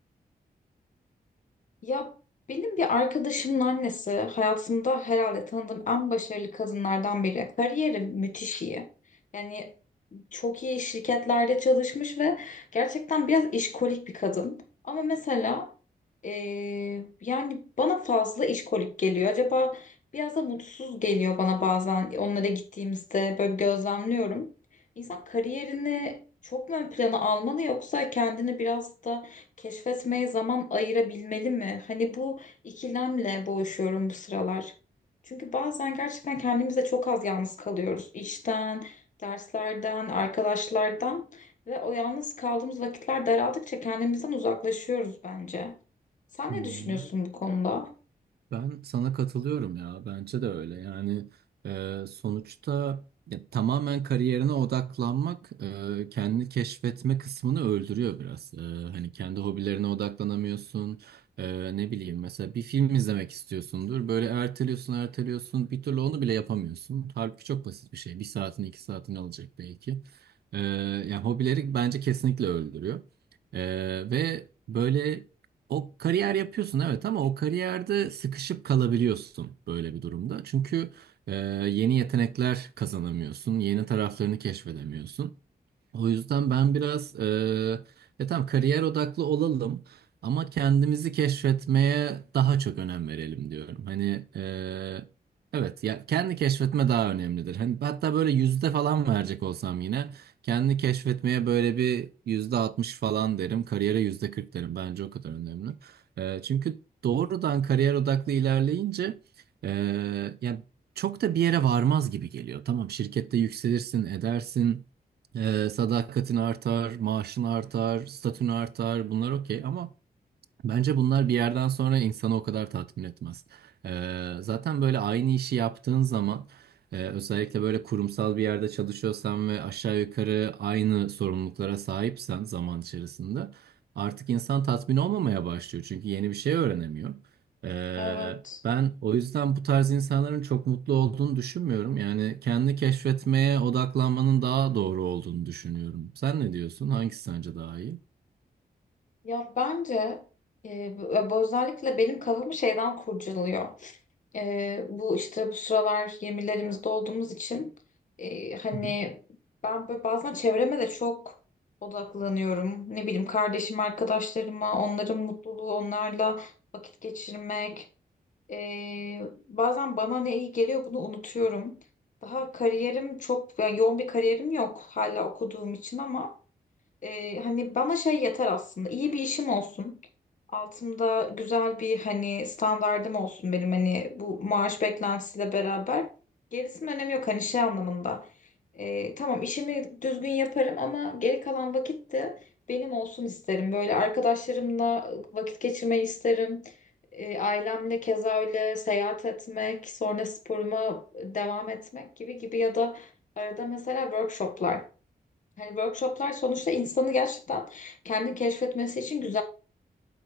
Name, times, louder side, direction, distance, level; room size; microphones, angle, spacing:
voice 1, 1.8-2.1 2.5-8.9 9.3-9.7 10.1-15.7 16.2-24.5 25.0-34.7 35.3-45.7 46.4-47.9 138.0-138.6 149.2-150.2 150.6-154.0 154.3-157.7 158.2-159.2 159.6-161.3 161.8-167.9 168.5-171.8 172.2-176.3 177.0-180.0 180.5-186.1 186.5-188.3 188.7-192.4 192.7-196.7 197.1-203.1 203.4-204.9 205.6-209.4, left 4 dB, 50° left, 1.3 m, -29 dB
voice 2, 46.5-47.1 48.5-51.3 51.6-70.0 70.5-73.0 73.5-75.2 75.7-85.3 85.9-87.8 88.2-95.1 95.5-109.2 109.6-110.6 111.0-114.8 115.3-119.9 120.6-126.7 126.9-137.2 137.6-148.0 158.7-159.0, right 9 dB, 90° right, 0.5 m, -28 dB
8.0 x 4.8 x 4.4 m
wide cardioid pair, 140°, 16 cm